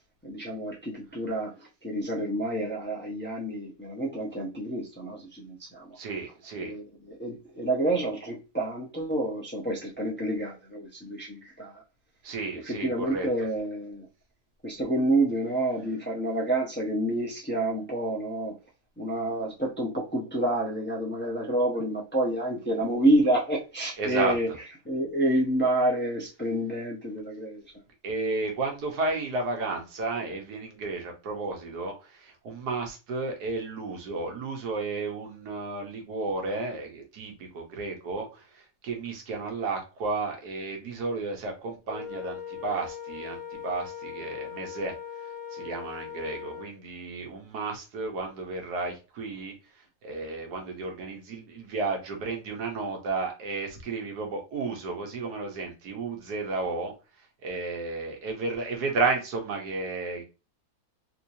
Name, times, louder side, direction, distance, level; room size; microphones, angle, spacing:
voice 1, 0.2-5.9 6.6-11.8 12.6-14.1 14.6-18.5 19.0-24.5 24.8-27.6, right 1 dB, 10° left, 0.5 m, -28 dB
voice 2, 6.0-6.7 12.2-13.3 24.0-24.3 28.0-44.9 45.5-49.5 50.0-60.2, right 3 dB, 80° right, 1.5 m, -32 dB
Wind instrument woodwind instrument, 41.9-46.8, left 8 dB, 80° left, 1.3 m, -40 dB
3.5 x 3.0 x 2.7 m
omnidirectional pair, 1.7 m